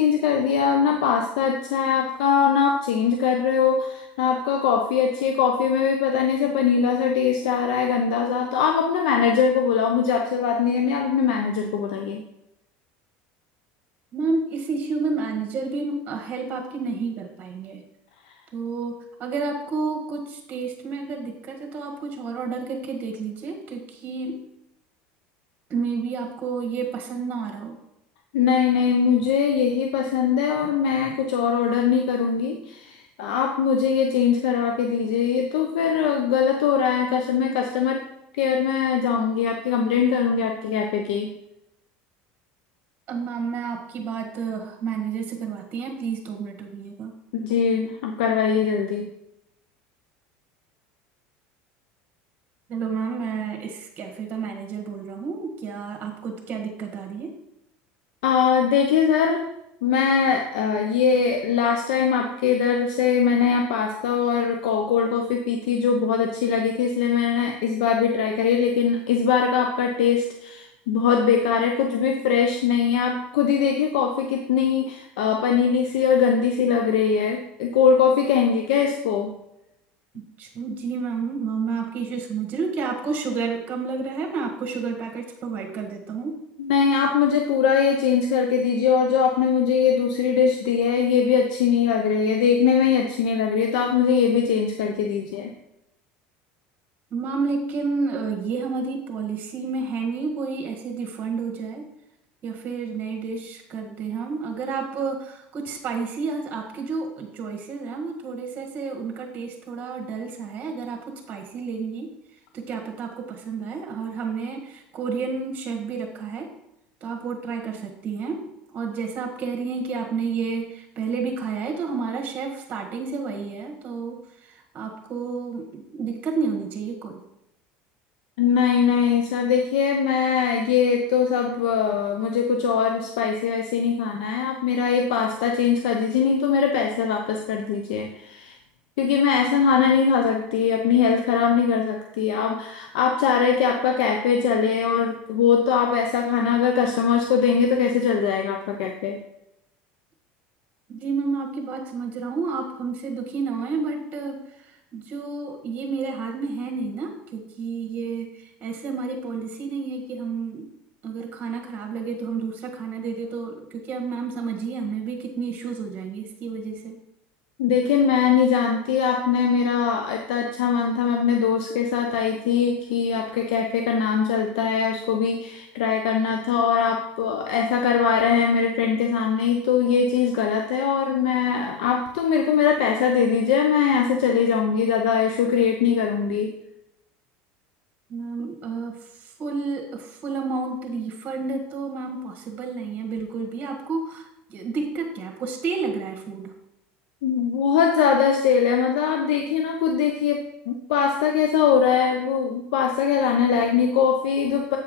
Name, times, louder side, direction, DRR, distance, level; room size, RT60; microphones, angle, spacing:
voice 1, 0.0-12.2 28.3-38.0 38.4-41.3 47.4-49.1 58.2-59.4 59.8-79.3 86.6-95.5 128.4-138.5 139.0-149.2 167.6-186.5 197.2-204.8, left 7 dB, 90° left, 4 dB, 0.8 m, -21 dB
voice 2, 14.1-17.8 18.5-24.4 25.7-27.8 43.1-47.2 52.7-57.3 80.4-86.4 97.1-101.9 102.4-112.1 112.5-116.5 117.0-127.2 150.9-160.7 161.0-167.0 188.1-196.5, right 4 dB, 40° right, 2 dB, 1.6 m, -30 dB
8.2 x 4.7 x 5.1 m, 0.84 s
supercardioid pair, 120°, 4 cm